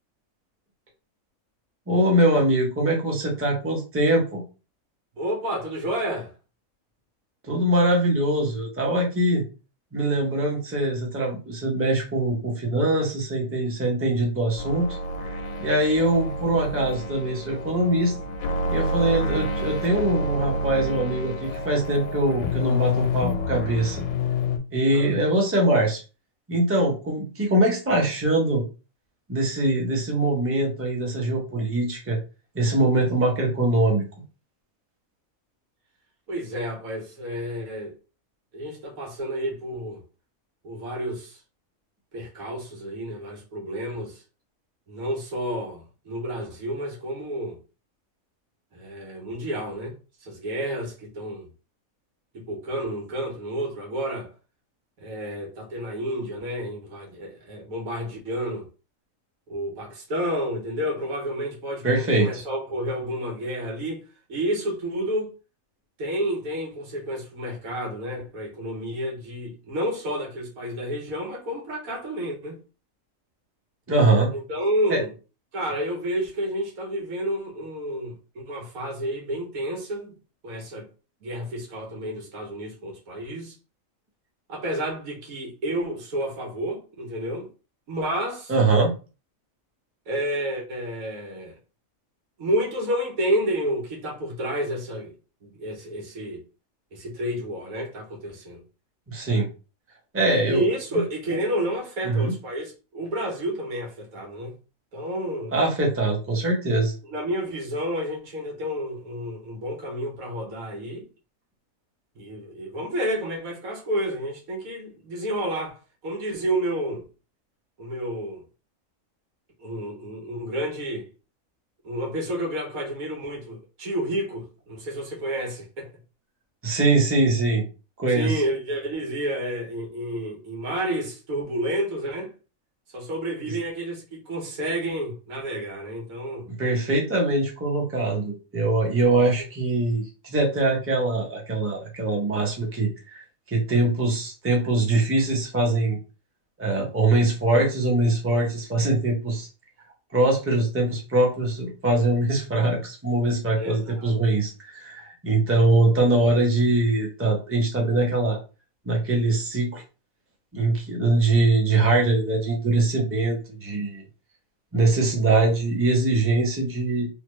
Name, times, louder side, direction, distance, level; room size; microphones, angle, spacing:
voice 1, 1.9-4.4 7.4-9.4 9.9-15.3 15.6-18.1 18.7-24.0 24.7-26.0 26.5-28.6 29.3-32.2 32.5-34.1 61.8-62.4 73.9-74.3 74.9-75.0 88.5-88.9 99.1-99.5 100.1-100.7 102.0-102.3 105.5-106.9 126.6-127.7 128.0-128.4 136.6-143.2 143.5-146.0 146.6-149.5 150.1-158.4 158.9-159.8 160.5-164.0 164.7-167.1, right 2 dB, 15° right, 0.7 m, -22 dB
voice 2, 5.1-6.3 24.8-25.1 36.3-37.9 38.5-40.0 40.6-41.4 42.1-44.2 44.9-47.6 48.7-51.5 52.3-54.3 55.0-58.7 59.5-64.0 64.3-65.3 66.0-72.6 74.3-75.1 75.5-80.2 80.4-80.9 81.2-83.5 84.5-87.5 87.9-88.5 90.1-91.6 92.4-95.1 95.4-96.4 96.9-98.6 100.4-104.6 104.9-105.5 107.1-111.1 112.2-115.8 116.0-117.0 117.8-118.4 119.6-121.1 121.8-125.9 128.1-132.3 132.9-136.5 139.1-139.2 153.6-154.1, equal, 90° right, 1.5 m, -30 dB
sound 1, 14.6-24.6, left 2 dB, 90° left, 1.1 m, -28 dB
3.4 x 2.4 x 3.1 m
omnidirectional pair, 1.4 m